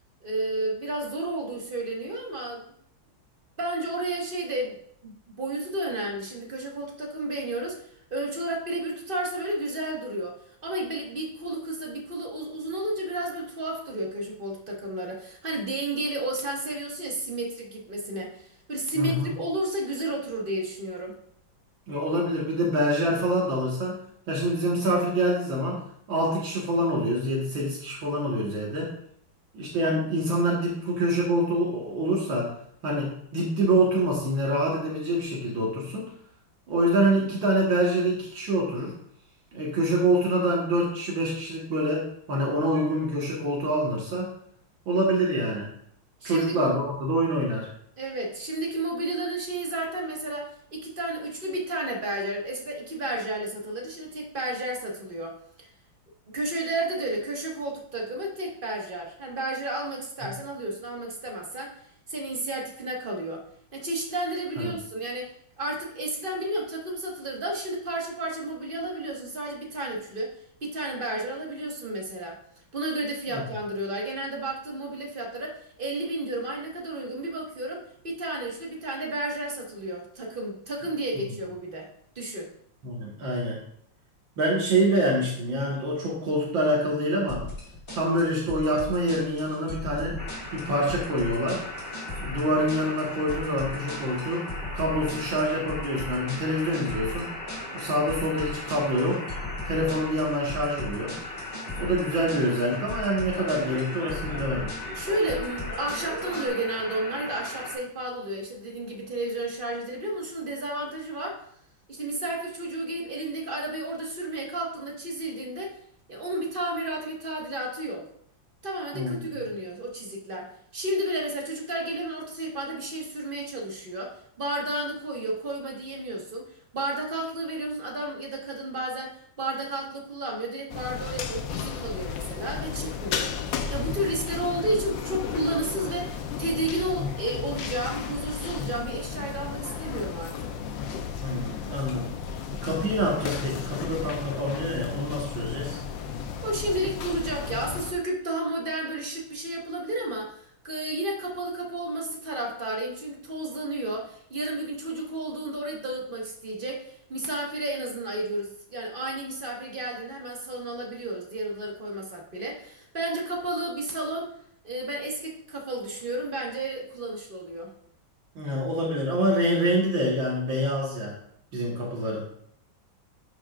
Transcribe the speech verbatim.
Ee, biraz zor olduğu söyleniyor ama bence oraya şey de boyutu da önemli. Şimdi köşe koltuk takımı beğeniyoruz. Ölçü olarak birebir tutarsa böyle güzel duruyor. Ama bir, bir kolu kısa, bir kolu uz- uzun olunca biraz böyle tuhaf duruyor köşe koltuk takımları. Hani dengeli, o sen seviyorsun ya simetrik gitmesine. Böyle Hı hı. simetrik olursa güzel oturur diye düşünüyorum. Ya olabilir. Bir de berjer falan da alırsa. Ya şimdi bizim misafir geldiği zaman altı kişi falan oluyoruz. Yedi sekiz kişi falan oluyoruz evde. İşte yani insanlar dip bu köşe koltuğu olursa hani dip dibe oturmasın, yine rahat edebileceği bir şekilde otursun. O yüzden hani iki tane berjerde iki kişi oturur. E, köşe koltuğuna da dört kişi beş kişilik böyle hani ona uygun bir köşe koltuğu alınırsa olabilir yani. Çocuklar Şimdi da orada da oyun oynar. evet, şimdiki mobilyaların şeyi zaten mesela iki tane üçlü bir tane berjer. Eskiden iki berjerle satılırdı, şimdi tek berjer satılıyor. Köşelerde de öyle. Köşe koltuk takımı tek berjer. Yani berjeri almak istersen alıyorsun, almak istemezsen senin inisiyatifine kalıyor. Yani Evet. çeşitlendirebiliyorsun. Yani artık eskiden bilmiyorum takım satılır da şimdi parça parça mobilya alabiliyorsun. Sadece bir tane üçlü, bir tane berjer alabiliyorsun mesela. Buna göre de Evet. fiyatlandırıyorlar. Genelde baktığım mobilya fiyatları elli bin diyorum. Ay ne kadar uygun, bir bakıyorum. Bir tane üçlü, bir tane berjer satılıyor. Takım, takım diye geçiyor bu bir de. Düşün. Aynen. Aynen. Ben şeyi beğenmiştim yani o çok koltukla alakalı değil ama tam böyle işte o yatma yerinin yanına bir tane bir parça koyuyorlar. Duvarın yanına koyduğun zaman köşe koltuğu kablosuz şarj yapabiliyorsun. Yani bir televizyon izliyorsun. Sağda solda hiç kablo yok. Telefonun bir yandan şarj oluyor. O da güzel bir özellik ama yani ne kadar gerekli orasını bilemedim. Şöyle ahşaptan oluyor genelde onlar, ya da ahşap sehpalı oluyor. İşte dediğim gibi televizyon şarj edilebiliyor ama şunun dezavantajı var. İşte misafir çocuğu gelip elindeki arabayı orada sürmeye kalktığında, çizildiğinde ya onun bir tamiratı, bir tadilatı yok. Tamamen de kötü Hmm. görünüyor o çizikler. Şimdi bile mesela çocuklar geliyor, hemen orta sehpada bir şey sürmeye çalışıyor. Bardağını koyuyor, koyma diyemiyorsun. Bardak altlığı veriyorsun, adam ya da kadın bazen bardak altlığı kullanmıyor. Direkt bardağı oraya koyup izi kalıyor mesela ve çıkmıyor. Ya bu tür riskleri olduğu için çok kullanışsız ve tedirgin ol, e, olacağım, huzursuz olacağım bir eşyayla almak istemiyorum artık. Hmm. Anladım. Kapıyı ne yapacağız peki? Kapıda tam kapanmıyor ya. Onu nasıl çözeceğiz? O şimdilik duracak ya. Aslında söküp daha modern böyle şık bir şey yapılabilir ama e, yine kapalı kapı olması taraftarıyım. Çünkü tozlanıyor. Yarın bir gün çocuk olduğunda orayı dağıtmak isteyecek. Misafire en azından ayırıyoruz. Yani aynı misafir geldiğinde hemen salon alabiliyoruz. Diğer odaları koymasak bile. Bence kapalı bir salon, e, ben eski kapalı düşünüyorum. Bence kullanışlı oluyor. Ya, olabilir ama re- rengi de yani beyaz ya bizim kapıların.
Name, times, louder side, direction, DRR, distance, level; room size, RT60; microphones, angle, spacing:
voice 1, 0.2-2.7 3.6-4.8 5.0-10.3 10.6-21.2 46.2-46.6 48.0-55.7 56.3-61.7 62.1-63.4 63.7-65.3 65.6-70.3 70.6-72.4 72.7-81.9 82.1-82.5 104.9-111.4 111.9-115.8 116.1-118.0 118.6-133.3 133.7-140.5 146.4-164.3 164.6-167.7, right 1 dB, 30° right, -1 dB, 1.6 m, -32 dB
voice 2, 19.0-19.3 21.9-24.0 24.3-25.8 26.1-28.9 29.5-32.5 32.8-36.1 36.7-38.9 39.5-44.3 44.9-45.7 46.2-47.7 64.6-64.7 73.3-73.4 82.8-83.6 84.4-87.4 87.9-90.2 90.5-91.6 92.2-94.5 94.7-97.3 97.7-99.2 99.7-101.2 101.7-104.7 118.9-119.1 141.2-142.1 142.5-145.8 168.4-171.2 171.5-172.3, right 1 dB, 75° right, -3 dB, 2.2 m, -26 dB
sound 1, 87.3-106.5, left 1 dB, 30° left, 3.1 m, -38 dB
sound 2, 90.2-107.7, left 2 dB, 50° left, 3.6 m, -38 dB
sound 3, 130.7-147.9, left 7 dB, 80° left, 1.4 m, -34 dB
11.5 x 6.1 x 2.4 m, 0.67 s
omnidirectional pair, 2.1 m